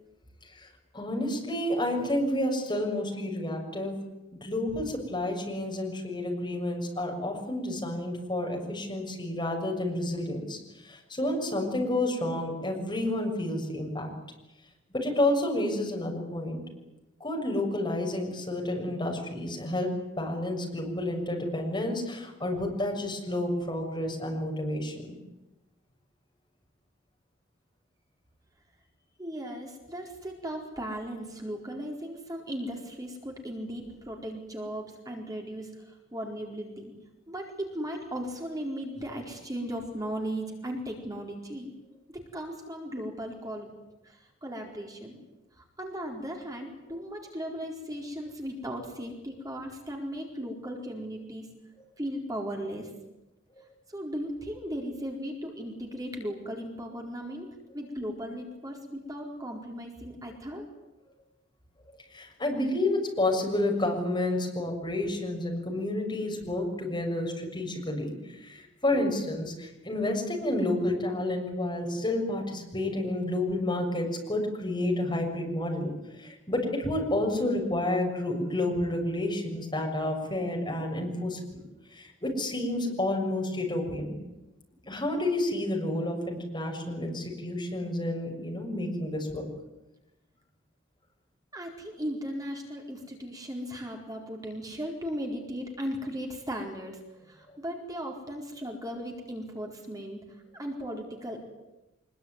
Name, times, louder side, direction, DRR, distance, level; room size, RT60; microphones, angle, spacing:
voice 1, 0.9-4.0 4.4-14.1 14.9-16.6 17.2-19.9 20.2-25.2 61.9-81.4 81.9-84.2 84.9-89.4, left 1 dB, 25° left, 1 dB, 7.0 m, -30 dB
voice 2, 29.2-35.7 36.1-36.9 37.3-41.7 42.1-43.7 44.1-45.2 45.8-51.5 52.0-52.9 53.9-57.5 57.7-60.7 91.5-97.0 97.3-100.2 100.5-101.5, equal, 20° right, 1 dB, 4.5 m, -37 dB
25.0 x 22.0 x 9.7 m, 0.97 s
head